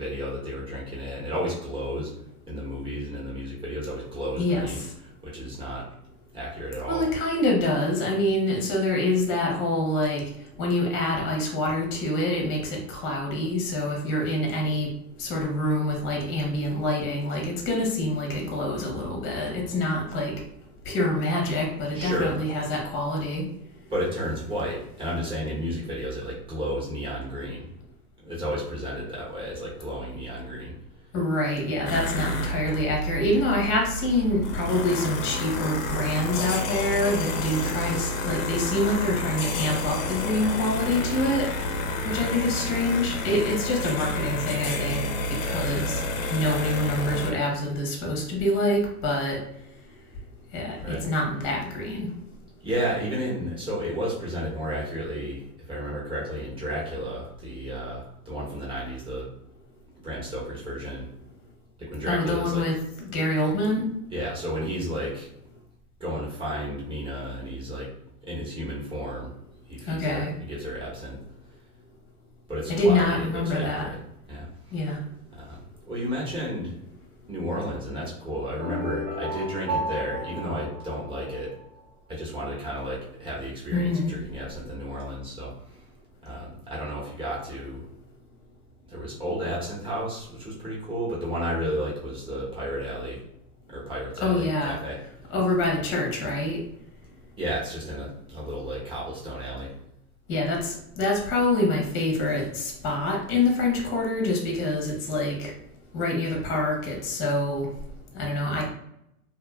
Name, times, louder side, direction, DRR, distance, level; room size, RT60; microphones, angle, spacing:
voice 1, 0.0-2.1 2.5-5.8 6.3-7.1 21.9-22.4 23.9-27.7 28.2-30.7 42.1-42.2 50.8-51.0 52.6-59.3 60.0-61.1 61.8-62.6 64.1-65.3 66.0-67.9 68.2-69.3 69.7-71.2 72.5-74.0 74.3-74.7 75.3-76.8 77.3-81.5 82.1-85.8 86.2-87.8 88.9-93.3 93.7-95.0 97.4-99.7, equal, 10° right, -7 dB, 0.9 m, -32 dB
voice 2, 4.4-4.9 6.9-10.2 10.6-14.9 15.2-20.3 20.8-23.4 31.1-41.5 42.0-45.0 45.4-46.0 46.3-49.4 50.5-52.1 62.1-63.9 69.9-70.3 72.7-73.9 74.7-75.0 83.7-84.1 94.2-94.8 95.3-96.6 100.3-105.5 105.9-107.7 108.1-108.7, left 1 dB, 30° left, 0 dB, 0.7 m, -26 dB
sound 1, 31.9-47.3, left 1 dB, 60° left, 0.6 m, -30 dB
sound 2, 78.6-81.6, equal, 85° right, 1.3 m, -33 dB
2.7 x 2.6 x 2.3 m, 0.77 s
hypercardioid pair, 130°, 45 cm